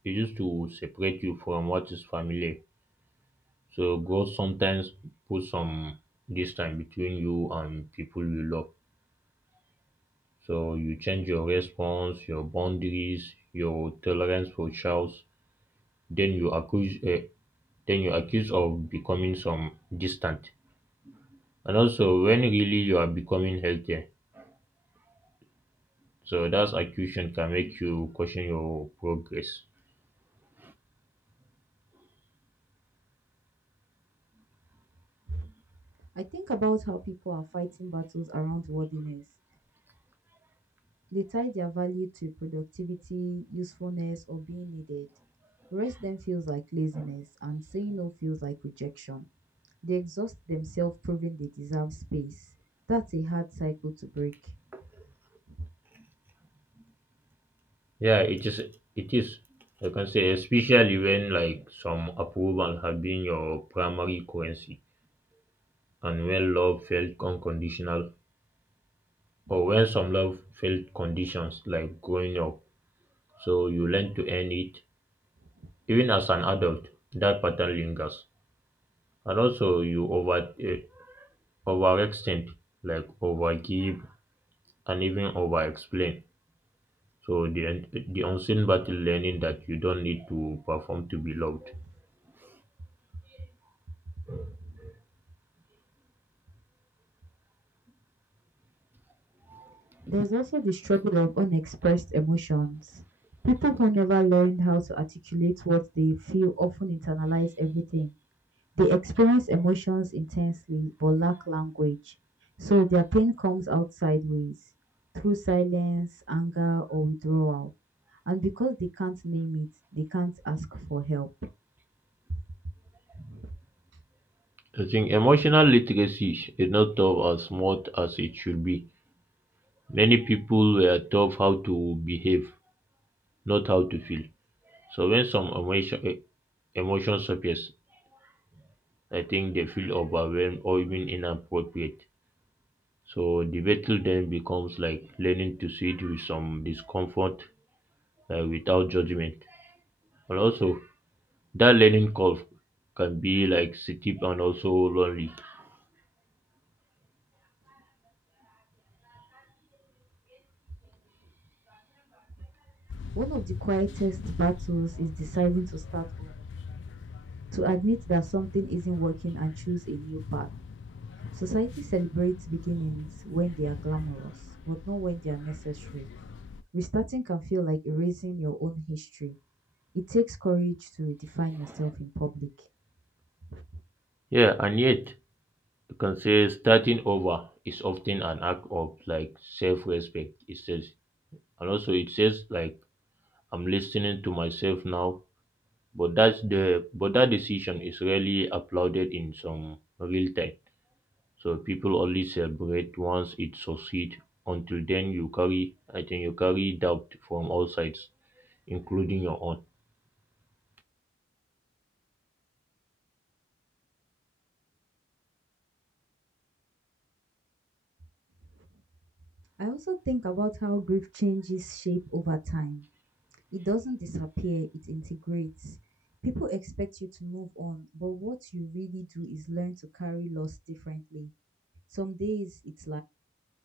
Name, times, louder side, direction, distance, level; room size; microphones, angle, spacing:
voice 1, 0.0-2.6 3.8-4.9 5.3-6.0 6.3-8.7 10.5-15.2 16.1-17.3 17.9-20.5 21.6-24.1 24.4-24.5 26.3-29.6 30.6-30.7 47.0-47.1 58.0-58.7 59.0-59.4 59.8-64.8 66.0-68.1 69.5-72.6 73.4-74.7 75.9-78.2 79.3-80.9 81.7-82.5 82.8-84.1 84.9-86.2 87.3-91.8 94.3-94.5 94.8-94.9 99.5-99.7 124.7-128.9 129.9-132.5 133.5-134.3 134.9-136.2 136.7-137.7 139.1-142.0 143.2-147.5 148.3-149.7 150.3-150.9 151.5-152.4 153.0-155.6 184.3-185.1 186.0-190.9 191.6-192.8 193.5-195.2 195.9-200.5 201.4-204.2 204.5-207.0 207.3-208.1 208.7-209.6, right 1 dB, 10° right, 0.4 m, -27 dB
voice 2, 36.2-39.2 41.1-45.1 45.7-49.2 49.8-52.3 52.9-54.3 100.1-103.0 103.4-108.1 108.8-112.0 112.6-114.5 115.1-117.7 118.3-119.7 119.9-121.3 123.3-123.4 163.1-166.3 167.5-170.5 171.4-174.3 174.7-176.1 176.7-179.3 180.1-182.5 183.5-183.6 219.6-222.8 223.5-225.8 226.2-226.9 227.2-229.7 230.0-230.5 230.9-231.3 231.9-232.5 232.9-233.0, right 2 dB, 85° right, 0.8 m, -29 dB
sound 1, 162.9-176.6, left 5 dB, 75° left, 0.4 m, -41 dB
4.6 x 2.4 x 3.9 m
head